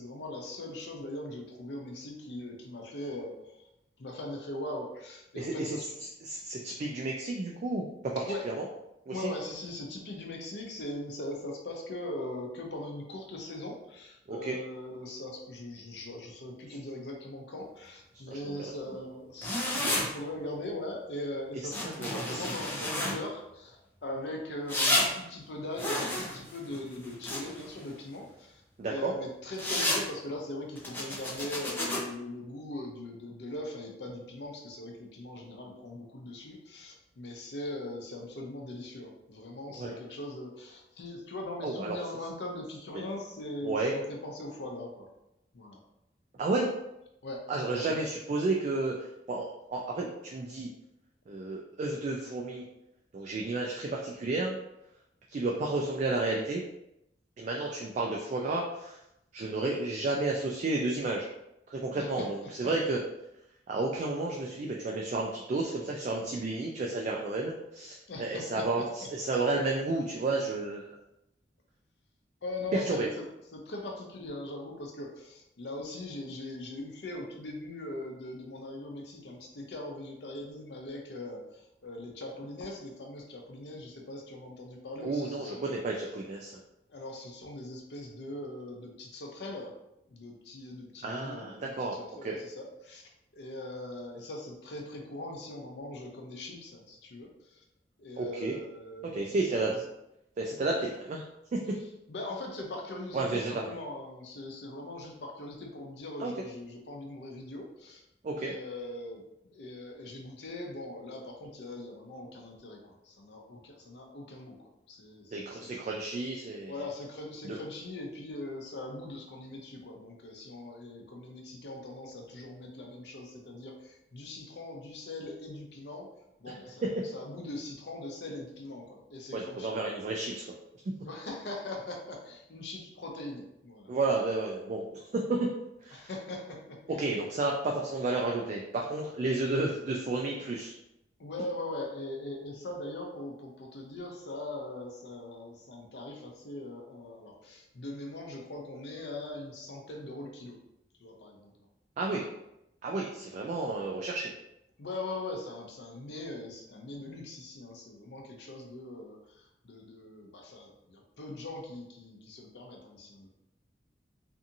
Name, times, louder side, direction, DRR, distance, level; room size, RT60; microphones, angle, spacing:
voice 1, 0.0-3.6 4.0-6.1 8.2-8.5 9.1-28.6 28.9-45.1 45.5-45.8 47.2-48.1 62.0-62.7 68.1-68.6 72.4-73.1 73.5-85.9 86.9-89.7 90.1-93.0 93.3-97.6 98.0-99.8 102.1-108.0 108.4-115.8 116.7-126.1 126.4-129.7 131.0-133.9 135.9-137.0 141.2-150.6 151.0-151.5 154.8-163.3, left 1 dB, 70° left, 1 dB, 0.6 m, -41 dB
voice 2, 5.3-5.7 6.2-8.6 9.1-9.3 14.3-14.6 18.3-18.5 21.8-22.5 28.8-29.1 39.7-40.0 41.6-42.0 42.9-43.0 43.6-43.9 46.4-46.7 47.5-48.9 49.3-50.7 51.3-52.6 53.1-54.6 55.3-56.6 57.4-59.0 59.3-61.3 61.7-63.0 63.7-70.9 72.7-73.1 85.0-86.6 91.0-92.3 98.2-98.6 99.1-99.7 100.4-101.2 101.5-101.6 103.1-103.7 106.2-106.3 108.2-108.5 115.3-116.7 117.4-117.6 129.3-130.4 133.9-134.9 135.1-135.5 135.8-136.0 137.0-140.7 152.0-152.2 152.8-154.3, right 2 dB, 40° right, -1 dB, 0.3 m, -32 dB
sound 1, 19.4-20.1 21.7-23.1 24.7-25.1 25.8-27.7 29.5-30.0 30.8-32.0, left 1 dB, 10° left, 0.5 m, -30 dB
2.6 x 2.5 x 2.6 m, 0.85 s
head